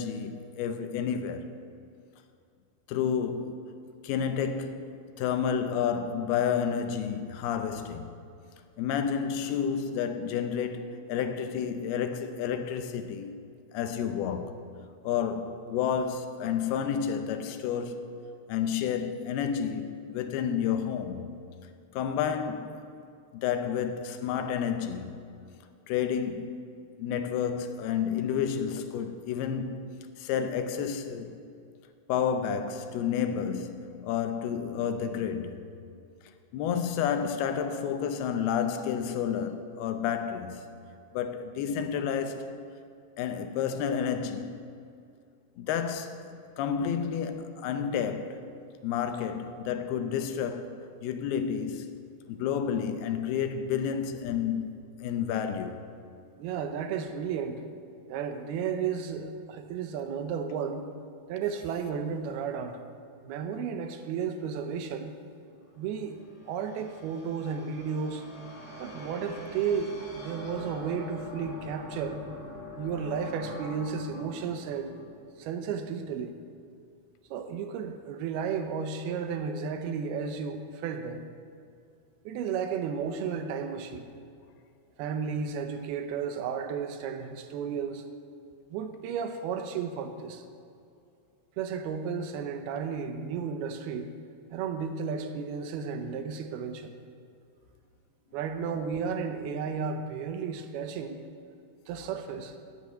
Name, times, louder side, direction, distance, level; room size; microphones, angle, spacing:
voice 1, 0.0-1.5 2.9-3.7 4.0-4.9 5.2-8.2 8.8-13.5 13.7-14.5 15.0-18.1 18.5-21.3 21.9-22.8 23.3-25.2 25.9-26.6 27.0-29.8 30.2-31.4 32.1-35.7 36.5-40.6 41.1-42.5 43.2-44.6 45.6-46.2 46.6-48.4 48.8-51.9 52.3-55.8, left 7 dB, 80° left, 2.7 m, -30 dB
voice 2, 56.4-57.6 58.1-60.9 61.3-62.8 63.2-65.1 65.8-66.2 66.5-68.3 68.8-72.2 72.8-75.0 75.4-76.4 77.3-81.3 82.3-84.1 85.0-88.0 88.7-90.4 91.6-94.1 94.5-96.9 98.3-101.2 101.9-102.6, right 6 dB, 80° right, 2.7 m, -33 dB
sound 1, 65.6-75.9, left 1 dB, 30° left, 4.2 m, -45 dB
9.2 x 8.4 x 9.1 m
omnidirectional pair, 4.5 m